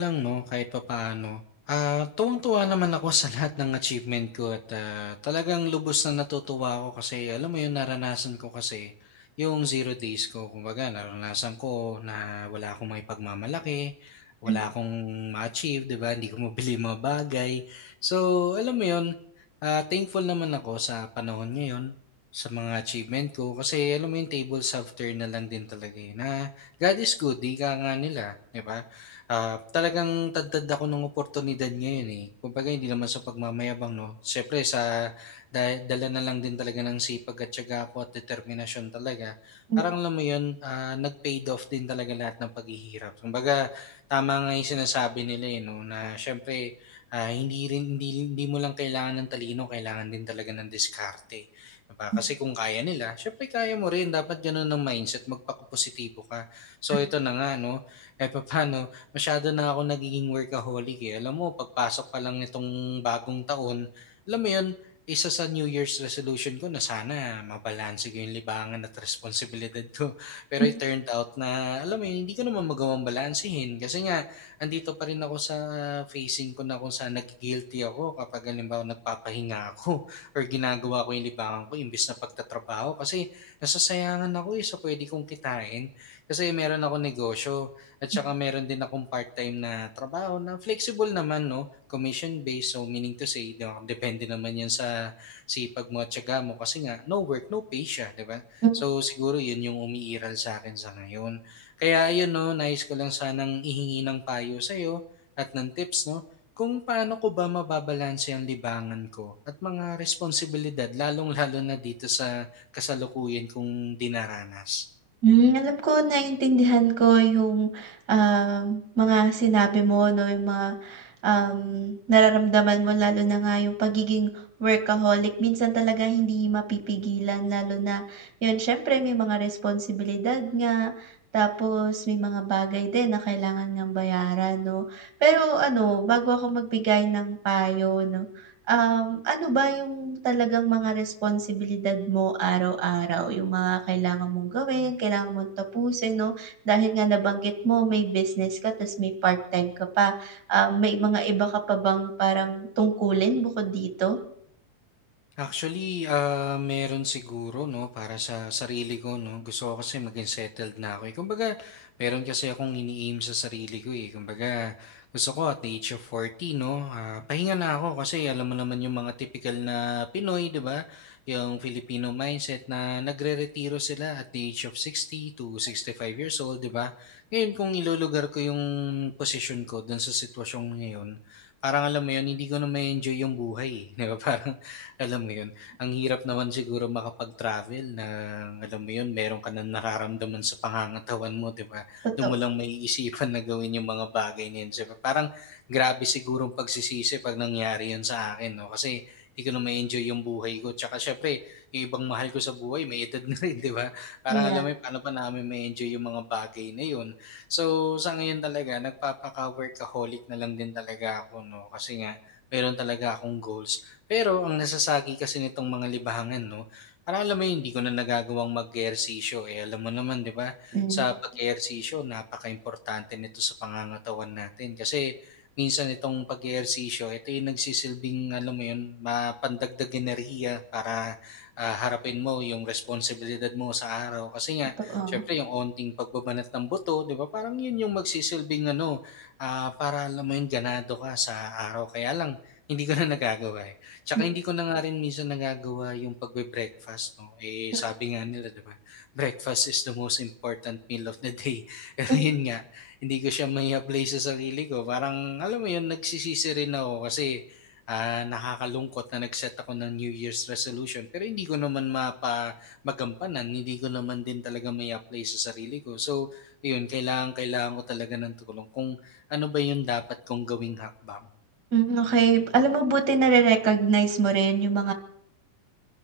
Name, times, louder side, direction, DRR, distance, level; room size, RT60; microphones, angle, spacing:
voice 1, 0.0-1.4 1.7-19.2 19.6-22.0 22.3-55.4 55.7-64.7 65.1-82.1 82.5-105.0 105.4-106.2 106.6-109.3 109.6-114.9 155.4-271.3, left 8 dB, 75° left, 10 dB, 1.8 m, -30 dB
voice 2, 115.2-124.3 124.6-138.3 138.7-154.2 192.2-192.3 204.3-204.6 220.7-221.0 234.9-235.2 247.7-247.8 252.1-252.2 271.7-274.9, right 6 dB, 40° right, 6 dB, 1.8 m, -24 dB
27.0 x 11.5 x 4.6 m, 0.70 s
omnidirectional pair, 3.6 m